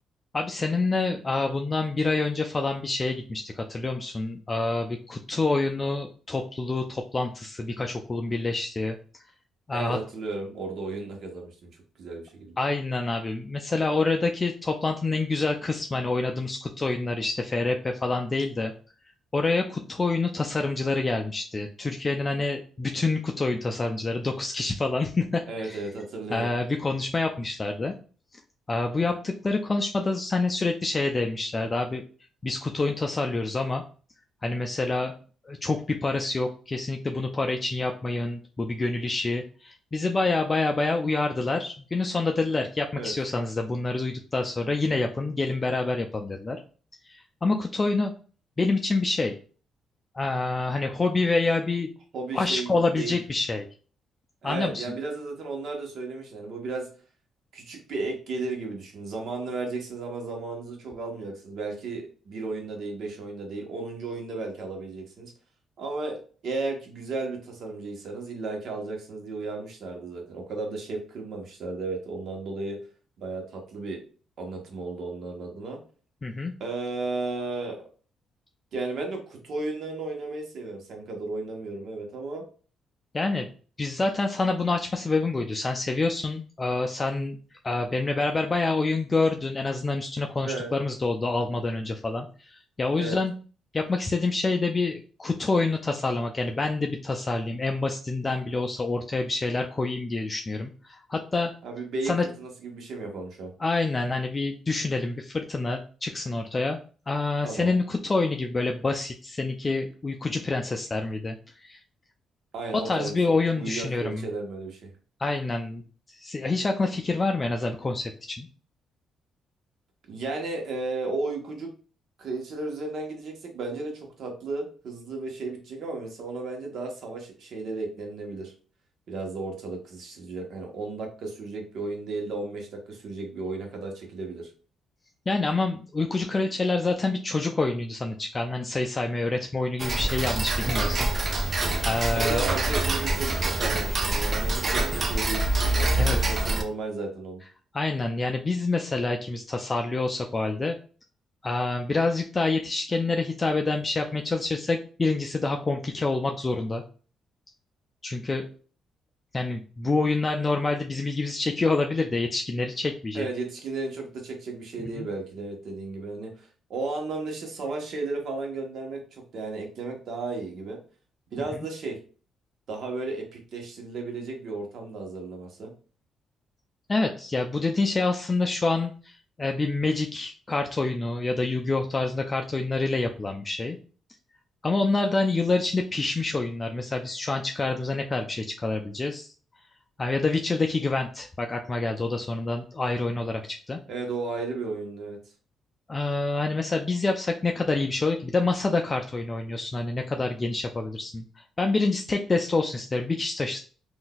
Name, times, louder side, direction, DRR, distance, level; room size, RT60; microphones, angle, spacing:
voice 1, 0.3-9.0 9.7-10.0 12.6-18.7 19.3-25.8 26.3-27.9 28.7-32.0 32.4-33.8 34.4-35.1 35.5-46.6 47.0-48.1 48.6-49.3 50.2-51.9 52.3-53.7 54.4-54.8 76.2-76.5 83.1-83.5 83.8-87.4 87.6-93.3 93.7-101.5 102.0-102.2 103.6-106.8 107.1-111.4 111.6-111.8 112.8-114.3 115.2-115.8 116.2-118.5 135.3-141.6 141.8-142.6 146.0-146.4 147.7-150.8 151.4-156.8 158.0-158.4 159.3-163.3 165.0-165.1 176.9-183.8 184.6-189.3 190.0-193.8 195.9-201.2 201.6-203.6, left 3 dB, 30° left, 3 dB, 0.3 m, -27 dB
voice 2, 9.7-11.7 12.0-12.6 25.5-26.6 42.9-43.1 52.1-53.2 54.4-56.9 57.5-65.3 65.8-66.2 66.4-72.8 73.2-74.0 74.4-75.8 76.6-77.8 78.7-82.4 90.4-90.7 93.0-93.2 101.6-103.5 107.4-107.8 112.5-114.8 120.1-121.7 122.2-128.5 129.1-134.5 142.2-145.4 145.8-147.4 163.1-170.8 171.3-172.0 172.7-175.7 193.9-195.2, right 3 dB, 65° right, 2 dB, 1.0 m, -34 dB
Tick-tock, 139.8-146.6, right 2 dB, 35° right, 0.6 m, -25 dB
3.8 x 2.5 x 2.3 m, 0.40 s
cardioid pair, 90°, 0 cm